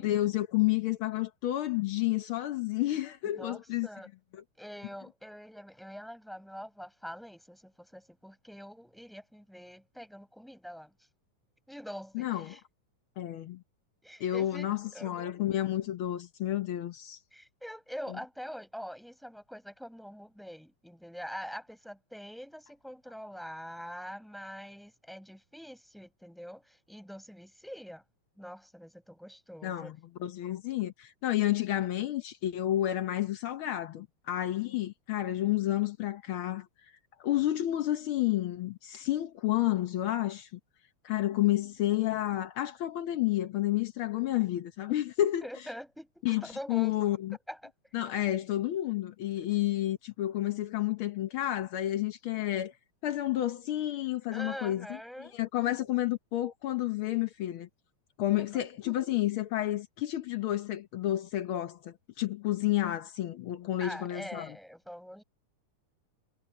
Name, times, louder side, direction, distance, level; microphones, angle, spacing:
voice 1, 0.0-3.9 4.3-4.4 12.1-12.5 13.2-13.6 14.2-17.2 29.6-36.7 37.2-40.5 41.0-45.4 46.2-46.4 46.7-47.4 47.9-52.7 53.0-54.9 55.3-57.7 58.2-64.5, left 14 dB, 85° left, 1.1 m, -30 dB
voice 2, 3.3-4.1 4.6-10.9 11.7-12.6 14.0-15.2 17.3-28.0 28.4-29.9 44.9-45.0 45.4-46.9 47.5-48.0 54.3-55.4 58.3-58.6 63.8-65.2, equal, ahead, 7.6 m, -44 dB
omnidirectional pair, 3.7 m